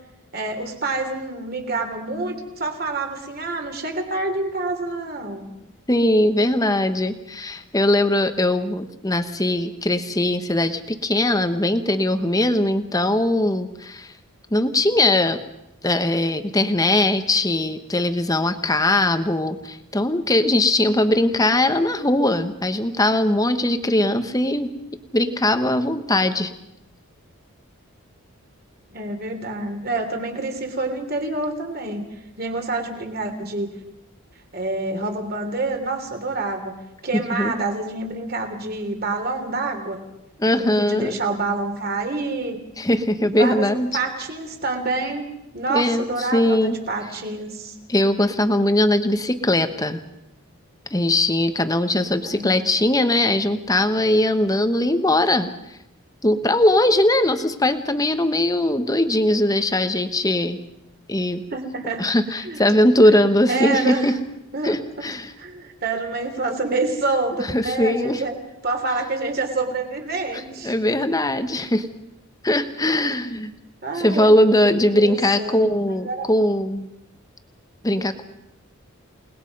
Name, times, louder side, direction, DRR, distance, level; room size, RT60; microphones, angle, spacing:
voice 1, 0.3-5.5 28.9-32.0 32.4-33.7 34.5-36.7 37.0-40.0 40.6-42.6 43.2-45.3 45.5-47.8 52.2-52.6 61.5-62.6 63.1-63.2 63.5-64.2 64.5-64.7 65.4-68.3 68.6-70.7 73.8-74.6 75.0-75.7 76.0-76.3, right 3 dB, 45° right, 4 dB, 3.3 m, -27 dB
voice 2, 5.9-14.1 14.5-15.4 15.8-24.7 25.1-26.5 37.3-37.5 40.4-41.2 42.8-43.9 45.7-46.1 46.3-46.8 47.9-50.0 50.9-55.5 56.2-60.6 61.1-61.4 62.0-64.1 64.6-65.3 67.5-68.2 70.6-71.9 72.4-73.5 74.0-76.9 77.8-78.2, left 1 dB, 15° left, 9 dB, 1.2 m, -20 dB
29.0 x 20.0 x 5.4 m, 0.87 s
head